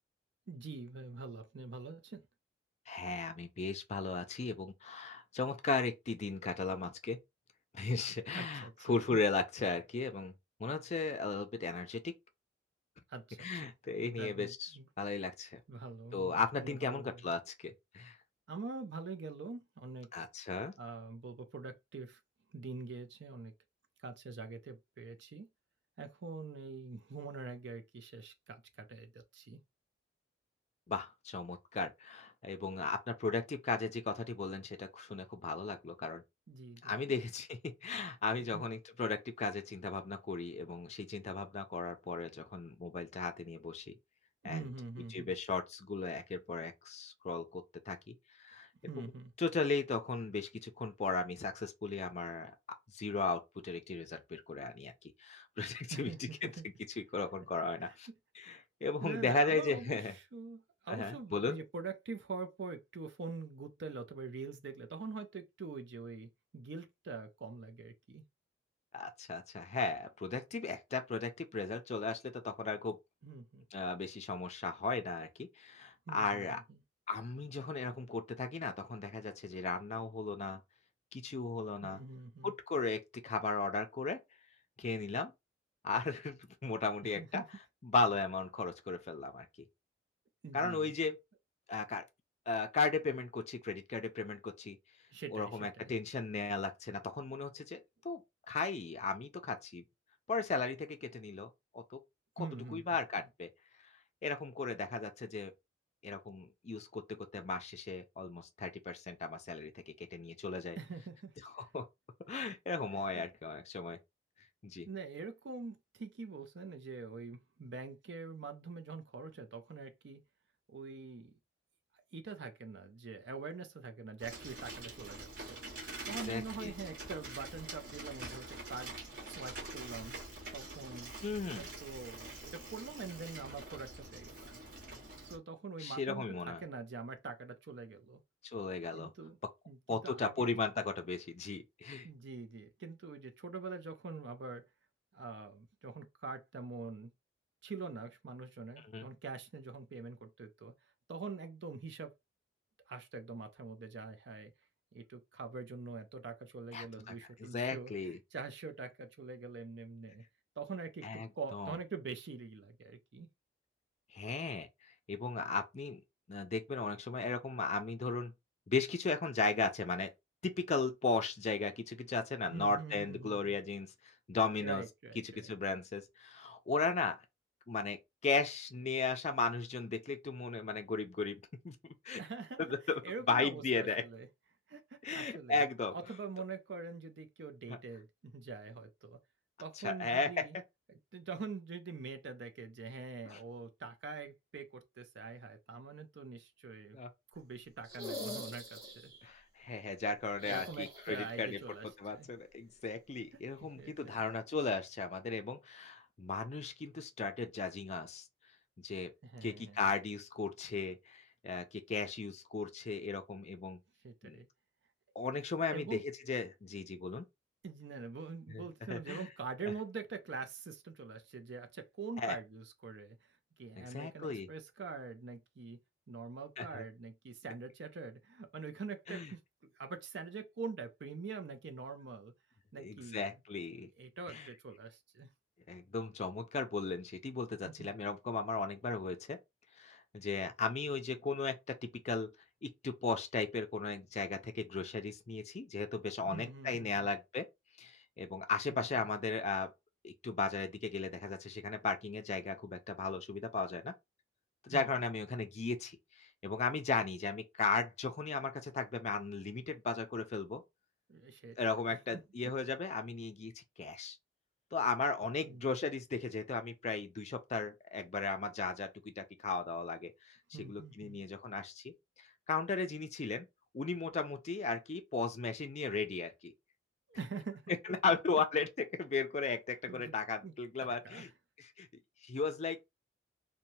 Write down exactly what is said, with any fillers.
জি ভাই ভালো। আপনি ভালো আছেন? হ্যাঁ, আমি বেশ ভালো আছি এবং চমৎকার একটি দিন কাটালাম আজকে। বেশ আচ্ছা, আচ্ছা। ফুরফুরে লাগছে আরকি এবং মনে হচ্ছে a little bit energetic আচ্ছা, আচ্ছা। তো এই নিয়ে দারুণ বেশ ভালোই লাগছে। ভালো। তো আপনার শুনে দিন ভালো কেমন লাগলো। কাটলো আজকে? আমারও ভালোই গেল। অনেক আচ্ছা। আ বলব প্রোডাক্টিভ দিন গিয়েছে। অনেক কাজ শেষ আগাইতে পেরেছি। এখন এই ঘুমানোর আগে আরকি শেষ কাজ কাটায়ে যাচ্ছি। বাহ! চমৎকার। এবং আপনার প্রোডাক্টিভ কাজের যে কথাটি বললেন সেটা শুনে খুব ভালো লাগলো। কারণ জি, জি। আমি দেখেছি আমি হুম, যখন একটু প্রোডাক্টিভ কাজের চিন্তাভাবনা করি এবং সেই চিন্তাভাবনা করার পরে যখন মোবাইলটা হাতে নিয়ে বসি হুম, অ্যান্ড হুম, হুম, YouTube হুম, এর শর্টস গুলো একের পর এক স্ক্রল করতে থাকি এবং হুম, হুম। টোটালি তখন বেশ কিছুক্ষণ পর আমি সাকসেসফুলি আমার আ জিরো আউটপুট এর একটি রেজাল্ট বের করে আনি আরকি। প্রোডাক্টিভিটি ক্ষেত্রে কিছুই তখন করা হয় না। এবং না, না দেখা যায় আমার যে হ্যাঁ, অবশ্য অবশ্য হ্যাঁ, ওই বলুন? যে প্রোডাক্টিভ হওয়ার পর একটু ফোন গুতাইলে অথবা রিলস দেখলে তখন হয়তো একটু ওই যে ওই গিল্ট টা কম লাগে আরকি। আচ্ছা, আচ্ছা। হ্যাঁ, প্রোডাক্টিভ একটা প্রোডাক্টিভ রেজাল্ট চলে আসলে তো তখন আর খুব হুম, হুম। আ বেশি সমস্যা হয় না আরকি। হুম, আর হুম, হুম, হুম। আমি যখন এরকম করতে থাকি না তখন দেখা যাচ্ছে যে রান্নাও হলো না, কিছুও হলো না। হুম, হুম, হুম। হুট করে একটি খাবার অর্ডার করে খেয়ে নিলাম। আর মোটামুটি একটা ভালো অ্যামাউন্ট খরচ করে ফেললাম আরকি। কারণ জি, ওই যে আ কার আ কার্ডে পেমেন্ট করছি, ক্রেডিট কার্ডে পেমেন্ট করছি। সেটাই, ওরকম একটা সেটাই। টেনশন নেয়া লাগছে না। তখন মনে হচ্ছে যে, "তো খাই, আমি তো খাচ্ছি। পরে সেলারি থেকে কেটে নিল। অত হুম, হুম, কতটুকুই বা হুম, আর হুম। কাটবে?" এরকম করে দেখা যাচ্ছে যে, এরকম ইউজ করতে, করতে মাস শেষে অলমোস্ট ত্রিশ পার্সেন্ট আমার সেলারি থেকে কেটে নিয়ে চলে যায়। তো এরকম হয় আরকি অনেক সময়। জি। না এরকম ঠিকই বলছেন যে ওই ব্যাংকের মাধ্যমে যখন খরচ হয় তখন আরকি ওই ইটা থাকে না যে অ্যাওয়ারনেস টা থাকে না যে অ্যাকচুয়ালি টাকাটা চলে যাচ্ছে। তখন মনে এক্সাক্টলি। হয় হ্যাঁ, একটা বাটন চাপ দিলাম ওটা হচ্ছে কার্ড সোয়াইপ করলাম। তখন হুম, হুম। হয়তো ওটা করলাম অ্যান্ড দেন আমার প্রোডাক্টটা পেয়ে গেলাম। সো তখন ওই মাথার সেরকমই মধ্যে মনে থাকে হয়। না যে আমার টাকাটা চলে গেল। চলে গেল। কিন্তু বা কিন্তু কতটা আগে পরিমাণটা কত বেশি। জি। জি, জি। কিন্তু ওই যে ছোটবেলায় যখন আবার আ যখন কার্ড তেমন ছিল না মানুষজনের, হু, হু। যখন ক্যাশ নিয়ে যখন পেমেন্ট করতে হইতো, তখন একদম হিসাব আসতো একদম মাথার মধ্যে যে, আয় হায়! এটুক খাবার জন্য এত টাকা চলে গেল। এত টাকা। দুইশ, তিনশ, এক্সাক্টলি। চারশ টাকা চলে গেল এমনে, এমনে। তখন আরকি একটু ক একদম। তখন একটু বেশিই লাগে আরকি। হ্যাঁ, এবং আপনি আ দেখবেন অনেক সময় এরকম আমি ধরুন বেশ কিছু এখন জায়গা আছে মানে টিপিক্যাল পশ জায়গা কিছু, কিছু আছে না? হুম, north hmm, and, hmm, hmm, hmm. Gloria jeans, Domino's right, right, কিছু, কিছু রাইট। ব্রাঞ্চেস ওরা না মানে ক্যাশ নিয়ে আসা মানুষজন দেখলে একটু মনে মানে গরিব, গরিব এরকমই ভাইব অবস্থা দিয়ে দেয়। আসলে। আসলেই। একদম। অথবা তো মনে করেন যদি কেউ হ্যাঁ, ডেটে যায় হয়তো। আচ্ছা তখন হ্যাঁ, যদি হ্যাঁ, তখন যদি মেয়েটা দেখে যে হ্যাঁ, ও টাকায় পে করতেছে, আয় হায়! তার মানে তো নিশ্চয়ই হ্যাঁ। খুব বেশি টাকা নাই মনে হয় উনার কাছে। হ্যাঁ, হ্যাঁ, যার কারণে এরকম আরকি একটা ক্রেডিট কার্ড আইডিয়া এফোর্ড চলে করতে আসছে। পারছে না। এক্সাক্টলি এরকম কিন্তু সেটাই। ধারণা চলে আসছে আমাদের এবং মানুষ কিন্তু স্টার্টেড জাজিং আস যে কে হ্যাঁ, কি হ্যাঁ। কার্ড ইউজ করছে, অ্যা কে ক্যাশ ইউজ করছে এরকম এবং উম সেটাই। অনেক সময় আমি এবং দেখেছি যে জি, জি বলুন। না, না বল বলছিলাম যে এবং কার্ডের মধ্যে একটা ক্লাস সিস্টেম চলে আসছে যে আচ্ছা কোন হ্যাঁ, কার্ড ইউস করে? কি আমেরিকান এক্সাক্টলি। এক্সপ্রেস কার্ড নাকি নরমাল কার্ড নাকি স্ট্যান্ডার্ড চার্টার্ড? মানে ওইখানে একটা আবার স্ট্যান্ডার্ড চার্টার্ড কোনটা? প্রিমিয়াম নাকি নরমাল নাকি এক্সাক্টলি। এটাও একটা চলে আসছে। একদম চমৎকার বললেন সেটি বলতে চাচ্ছিলাম। এরকম আমার অনেকবার হয়েছে। যে আমি ওই যে কোনো একটা টিপিক্যাল একটু পশ টাইপের কোনো এক জায়গা থেকে গ্রোসারিস নিয়েছি। যেহেতু বেশ হুম, হুম, অনেকটাই হুম, নেয়া হুম। লাগবে এবং আশেপাশে আমাদের আ একটু বাজারের দিকে গেলে দেখা যাচ্ছে সেখানে পার্কিং এর জায়গা খুব একটা ভালো সুবিধা পাওয়া যায় না। তো যার হুম, কারণে হুম। আমি ওখানে গিয়েছি। এবং আমি জানি যে আমি কার্ড যখনই আমার কাছে থাকবে আমি আনলিমিটেড বাজার করে ফেলবো। সেটাই। এরকম একটা ইয়ে হয়ে যাবে। আমি নিয়ে গিয়েছি ক্যাশ। তো আমার অনেক গ্রোসারিস দেখে যেহেতু আমি প্রায় দুই সপ্তাহের একবারে আমার যা, যা টুকিটাকি খাওয়া-দাওয়া লাগে হুম, সেগুলো হুম, কিনে হুম। নিয়ে যখন আসছি, কাউন্টারে যিনি ছিলেন উনি মোটামুটি আরকি পজ মেশিন নিয়ে রেডি আরকি। আমি ওয়ালেট থেকে বের করে একটা, একটা করে টাকা দেখলাম আর টাকা। he was like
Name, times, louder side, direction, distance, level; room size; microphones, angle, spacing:
voice 1, 0.5-2.2 8.3-9.2 13.1-13.7 14.0-14.9 15.7-17.4 18.5-20.1 20.8-22.2 22.5-23.5 24.0-25.5 26.0-29.6 36.5-37.2 38.5-38.6 44.4-45.3 48.9-49.3 55.9-56.6 59.0-60.0 60.3-68.2 73.2-73.6 76.1-76.8 81.8-82.5 87.2-87.5 90.4-90.9 95.1-95.7 102.4-102.8 110.8-111.3 113.1-113.3 114.9-120.2 120.7-121.3 122.1-125.6 126.1-129.0 129.3-130.1 130.5-131.1 131.5-134.6 135.2-138.2 138.9-139.4 139.7-140.5 142.0-144.6 145.1-147.1 147.6-150.7 151.1-152.1 152.9-154.5 154.9-160.2 160.6-163.3 172.5-173.6 174.6-175.5 182.1-182.7 183.0-184.3 184.7-189.2 189.6-190.6 191.1-197.0 197.3-199.1 200.5-202.3 203.6-204.2 209.2-209.8 214.0-214.5 215.7-216.0 217.6-223.2 223.6-225.8 226.1-229.4 229.7-232.3 232.7-233.3 234.0-235.3 237.6-237.9 246.3-247.1 248.7-249.1 254.7-254.9 261.1-261.6 261.9-262.2 265.4-265.8 270.5-271.2 277.1-277.7 279.9-280.2 280.4-280.5 280.8-281.3, right 4 dB, 70° right, 0.5 m, -45 dB
voice 2, 2.9-7.2 7.7-10.3 10.6-12.1 13.4-14.7 15.0-15.6 16.1-18.2 20.1-20.7 30.9-36.2 36.8-43.9 44.4-44.7 45.1-48.1 48.4-48.7 49.4-52.5 52.9-54.9 55.2-56.5 57.1-58.1 58.4-60.1 60.9-61.6 68.9-73.0 73.7-76.6 77.1-80.6 81.1-82.0 82.4-84.2 84.8-85.3 85.8-87.4 87.8-89.5 90.5-91.2 91.7-92.0 92.5-94.8 95.3-98.2 98.5-99.8 100.3-102.0 102.4-102.5 102.7-103.5 104.2-105.5 106.0-110.8 111.4-111.8 112.3-114.0 114.6-114.9 126.3-126.7 131.2-131.7 135.8-136.6 138.4-139.1 139.9-142.1 148.9-149.1 156.7-157.1 157.4-158.2 161.0-161.8 164.1-164.7 165.1-166.0 166.3-168.3 168.7-170.1 170.4-173.9 174.3-174.8 175.2-177.2 177.7-182.2 182.6-183.0 183.3-184.0 185.0-186.0 187.7-187.8 189.8-190.5 193.3-193.4 196.9-197.1 199.2-201.6 202.0-208.3 208.8-209.1 209.4-213.8 214.2-214.4 215.2-217.2 218.5-218.6 218.9-219.3 222.2-222.4 223.8-224.5 226.6-226.8 229.1-229.3 232.8-233.9 234.3-234.5 235.7-239.4 239.8-242.3 242.6-247.5 247.8-249.7 250.0-253.9 254.6-260.6 261.6-264.2 264.7-270.4 270.7-273.5 273.7-276.5 278.0-281.3 281.6-281.9 282.2-282.8, left 4 dB, 40° left, 0.4 m, -36 dB
Bicycle, 124.2-135.4, right 2 dB, 50° right, 1.2 m, -46 dB
sound 1, 197.8-199.2 200.3-201.5 201.8-201.9 203.5-203.6, left 1 dB, 20° right, 1.0 m, -45 dB
2.9 x 2.2 x 2.6 m
head